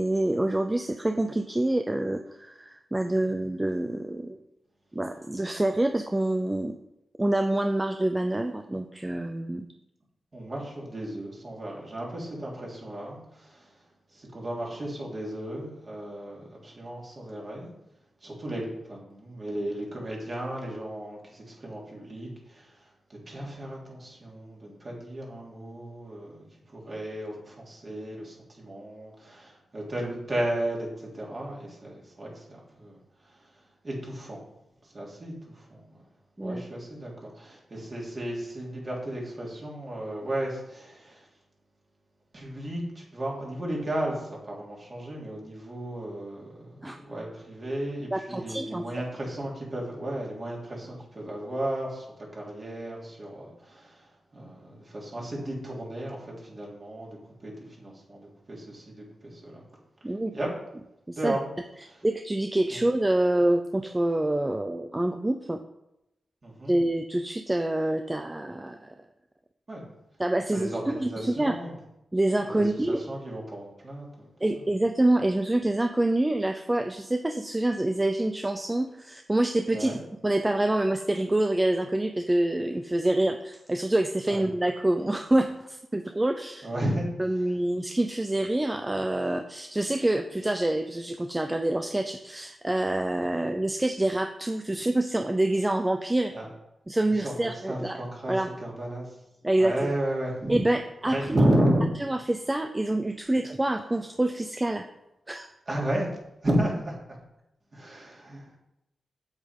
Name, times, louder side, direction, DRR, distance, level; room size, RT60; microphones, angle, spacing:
voice 1, 0.0-4.4 4.9-6.8 7.2-9.7 36.4-36.6 46.8-47.0 48.1-48.9 60.0-60.3 61.1-61.4 62.0-65.6 66.7-68.9 70.2-71.6 72.1-73.0 74.4-86.7 87.2-96.3 96.9-98.0 98.3-98.5 99.4-99.9 100.5-101.4 102.1-104.8 105.3-105.5, right 1 dB, 15° right, 6 dB, 0.6 m, -26 dB
voice 2, 10.3-13.7 14.1-17.7 18.2-22.8 23.1-33.0 33.8-34.4 34.9-36.0 36.4-41.3 42.3-54.0 54.3-57.5 57.8-59.6 60.3-60.5 61.1-61.4 62.7-62.8 66.4-66.7 69.7-69.8 70.5-71.7 72.5-74.3 79.7-80.0 84.3-84.4 86.6-87.1 96.3-96.4 97.2-99.1 99.6-100.6 101.1-102.0 105.7-106.1 106.4-107.0 107.7-108.6, right 1 dB, 35° right, -3 dB, 3.4 m, -33 dB
8.0 x 7.9 x 5.4 m, 0.89 s
wide cardioid pair, 100°, 0 cm